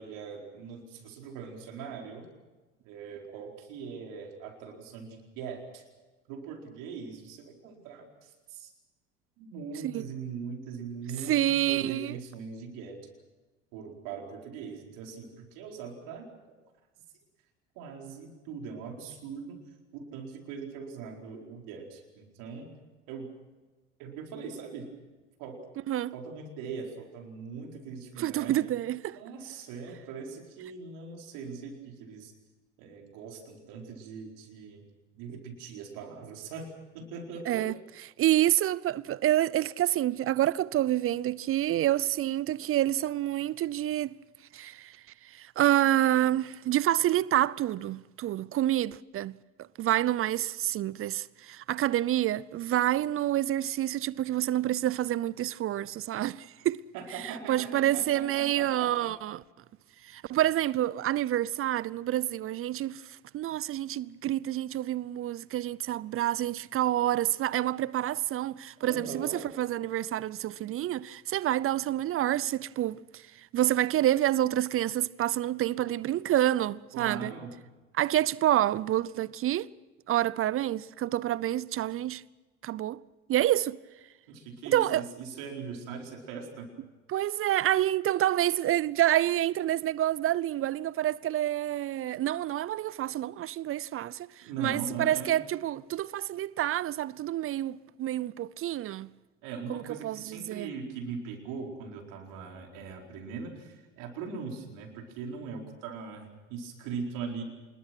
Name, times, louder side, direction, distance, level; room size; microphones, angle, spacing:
voice 1, 0.0-2.3 2.8-5.9 6.3-8.7 9.4-13.0 13.7-16.5 17.7-19.6 19.9-22.8 23.1-23.3 24.0-24.9 25.4-25.6 26.1-28.7 29.1-32.3 32.8-34.8 35.1-37.6 56.9-59.2 68.8-69.5 76.9-77.5 84.3-86.7 94.4-95.3 99.4-107.4, right 5 dB, 65° right, 4.6 m, -41 dB
voice 2, 11.3-12.2 25.9-26.1 28.2-29.2 37.5-37.7 38.2-44.1 44.5-45.0 45.2-49.4 49.8-56.8 57.5-59.4 60.0-69.3 69.6-73.3 73.5-77.3 77.9-79.7 80.1-82.2 82.6-83.0 83.3-83.8 84.7-85.0 87.1-99.1 99.7-100.7, right 13 dB, 40° right, 0.6 m, -28 dB
26.0 x 21.5 x 6.1 m
hypercardioid pair, 65°, 35 cm